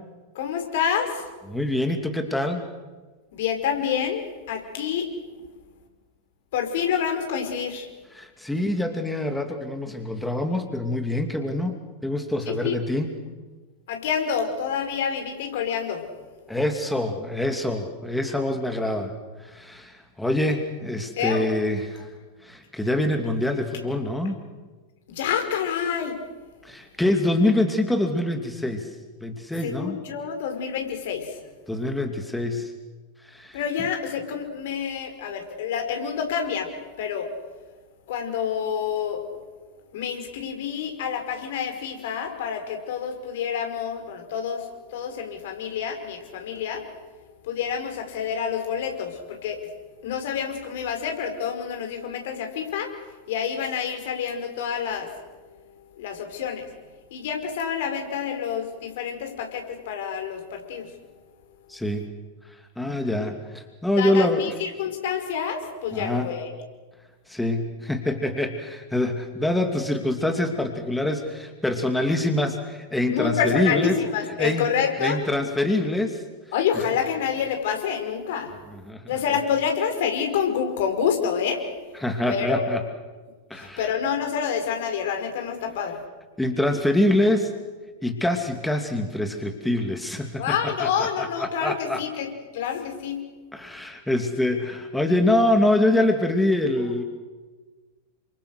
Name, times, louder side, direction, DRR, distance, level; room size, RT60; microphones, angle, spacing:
voice 1, 0.4-1.3 3.3-5.1 6.5-7.9 12.5-12.8 13.9-16.1 21.2-21.5 25.1-26.2 29.6-31.4 33.5-36.7 37.0-37.3 38.1-39.2 39.9-46.9 47.4-49.6 50.0-52.9 53.3-55.1 56.0-56.7 57.1-60.9 62.8-63.0 64.0-66.5 73.1-75.2 76.5-78.5 79.1-81.6 82.3-82.8 83.5-86.0 90.4-93.2, left 7 dB, 55° left, 5 dB, 5.2 m, -28 dB
voice 2, 1.5-2.7 8.1-13.1 16.5-22.1 22.4-24.4 26.6-28.9 29.2-30.0 31.7-32.7 33.2-33.6 61.7-62.1 62.4-64.4 65.9-66.3 67.3-74.0 74.4-74.7 75.0-76.2 78.7-79.0 82.0-82.8 83.5-83.8 86.4-87.5 88.0-92.0 93.5-97.0, left 1 dB, 5° left, 5 dB, 2.6 m, -25 dB
30.0 x 27.0 x 6.6 m, 1.3 s
figure-of-eight pair, 90°, 0 cm